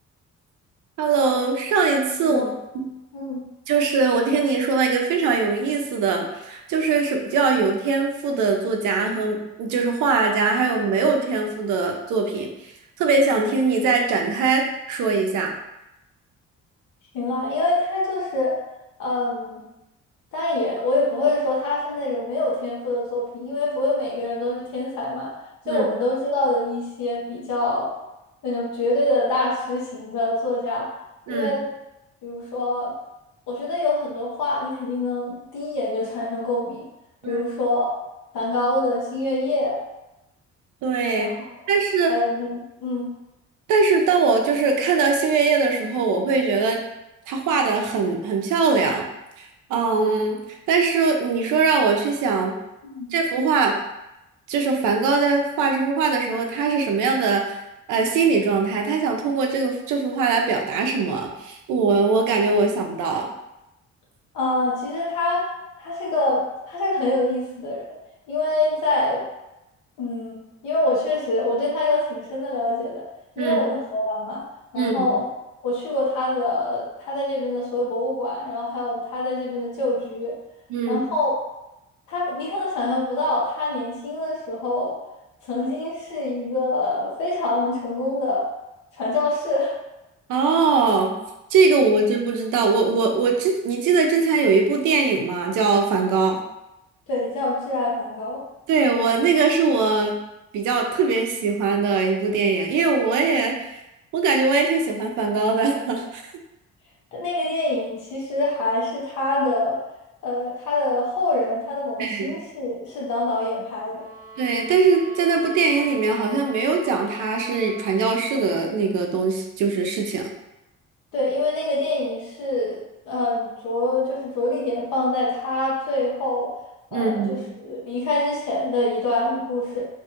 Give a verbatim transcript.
Hello，上一次我嗯嗯，就是我听你说了一个非常有意思的，就是什么叫有天赋的作家和就是画家，还有没有天赋的作品，特别想听你再展开说一下。行啊，因为他就是，嗯，当然也我也不会说他是那种没有天赋的作品，因为不会每个人都是天才嘛。就我们嗯都知道的一些比较那种绝对的大师型的作家，因为嗯比如说，我觉得有很多画你肯定能第一眼就产生共鸣，比如嗯，说梵高的《星月夜》，然后对，但是还有那嗯。但是当我就是看到星月夜的时候，我会觉得他画的很很漂亮，嗯，但是你说让我去想这幅画，就是梵高在画这幅画的时候，他是什么样的呃心理状态？他想通过这个这幅画来表达什么？我我感觉我想不到。啊，其实他他是个他是个很有意思的人，因为在嗯，因为我确实我对他有挺深的了解的，因为我在嗯荷兰嘛，然嗯后我去过他的他在这边的所有博物馆，然后还有他在这边的旧居，然嗯后他你可能想象不到，他年轻的时候曾经是一个非常成功的传教士。哦，这个我真不知道。我我我之，你记得之前有一部电影吗？叫《梵高》。对，叫挚爱梵高。对，我那个是我比较特别喜欢的一部电影，因为我也我感觉我也挺喜欢梵高的。那个电影其实还是他的，呃，他的后人，他的母亲是是当导演拍的。对，但是在那部电影里面好像没有讲他是传教士的那个东西，就是事情。对，因为那个电影是，呃，着就是着力点放在他最后，呃，就嗯是离开之前的一段故事。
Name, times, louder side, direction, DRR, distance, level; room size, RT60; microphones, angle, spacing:
voice 1, 1.0-2.9 3.7-12.5 13.0-15.5 25.7-25.8 31.3-31.5 37.2-37.4 40.8-41.3 41.7-42.1 43.7-46.8 47.3-49.1 49.4-50.4 50.7-52.6 53.1-53.8 54.5-57.6 57.9-63.3 73.4-73.6 74.8-75.1 80.7-81.0 90.3-91.1 91.5-96.4 98.7-100.2 100.5-103.6 104.1-106.2 112.0-112.4 114.4-120.3 126.9-127.5, right 4 dB, 80° right, 3 dB, 0.5 m, -21 dB
voice 2, 3.1-3.4 17.1-18.6 19.0-19.6 20.3-25.4 25.7-27.9 28.4-30.9 31.3-31.7 32.2-32.9 33.5-36.8 37.3-37.9 38.3-39.8 41.1-41.3 42.1-43.1 52.9-53.1 64.3-65.5 65.8-67.8 68.3-69.2 70.0-73.0 73.4-74.4 74.7-75.3 75.6-80.3 80.9-81.3 82.1-85.0 85.4-88.5 88.9-89.7 97.1-98.4 107.1-109.8 110.2-114.0 121.1-122.8 123.0-126.5 126.9-129.8, left 2 dB, 85° left, -5 dB, 0.8 m, -25 dB
sound 1, 113.9-118.6, right 3 dB, 25° left, 0.5 m, -40 dB
2.6 x 2.4 x 2.8 m, 0.93 s
cardioid pair, 90°, 30 cm